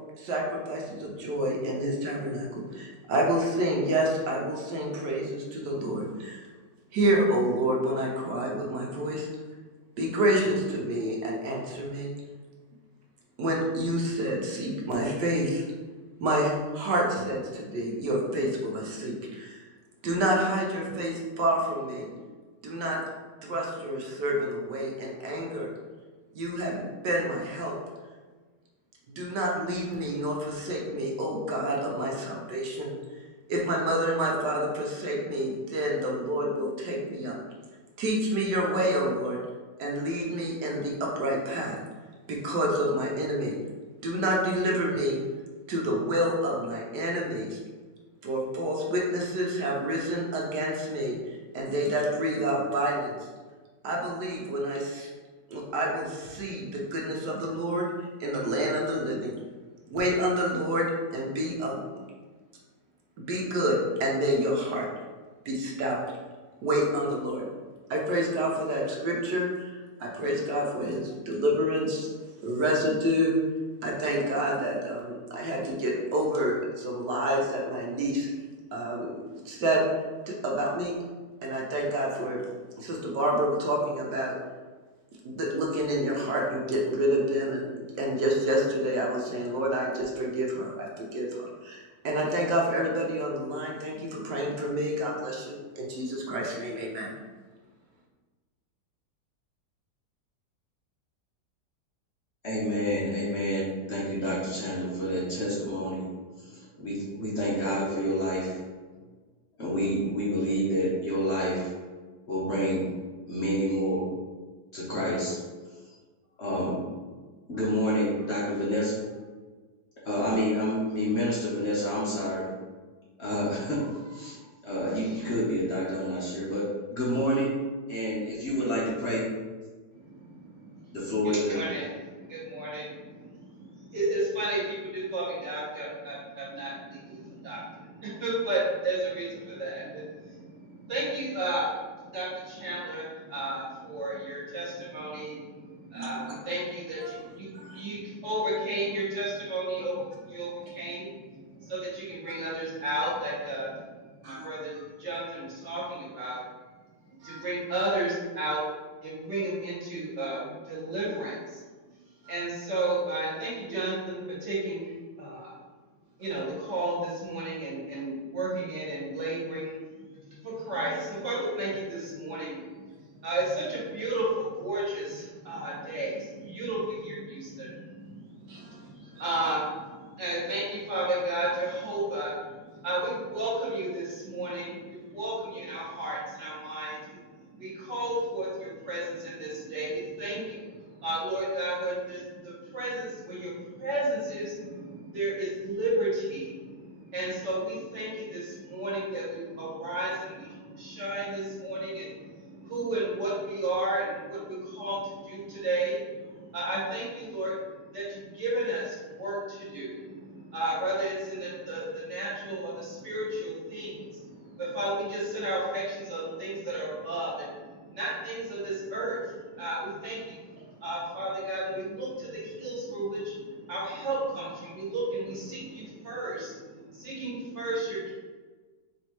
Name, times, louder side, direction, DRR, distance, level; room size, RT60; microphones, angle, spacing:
voice 1, 0.1-6.4 6.9-9.3 10.0-12.1 13.4-15.6 16.2-19.6 20.0-22.1 22.6-23.0 23.4-25.7 26.3-27.7 29.2-32.9 33.5-37.4 38.0-39.4 39.8-41.8 42.3-43.6 44.0-45.2 45.7-47.6 48.2-51.2 51.5-53.2 53.8-55.1 55.5-57.9 58.2-59.3 59.9-61.8 63.3-64.9 65.4-66.0 66.6-67.5 67.9-72.1 72.4-73.4 73.8-78.3 78.7-79.1 79.4-79.9 80.3-80.9 81.4-82.4 82.8-84.4 85.2-87.7 88.0-97.1 145.9-146.2 147.0-147.2 147.5-147.8 154.2-154.5 157.2-157.4 178.5-178.8, equal, 85° right, -1 dB, 1.4 m, -28 dB
voice 2, 102.4-106.0 106.4-108.6 109.6-111.7 112.3-112.9 113.3-114.1 114.7-115.4 116.4-116.8 117.5-119.0 120.0-122.5 123.2-126.6 126.9-127.6 127.9-129.3 130.9-131.7, equal, 45° left, -7 dB, 1.1 m, -28 dB
voice 3, 129.9-156.4 157.2-158.6 159.0-161.6 161.9-165.5 166.2-228.1, right 1 dB, 45° right, -6 dB, 1.4 m, -33 dB
4.3 x 3.0 x 3.0 m, 1.3 s
omnidirectional pair, 1.9 m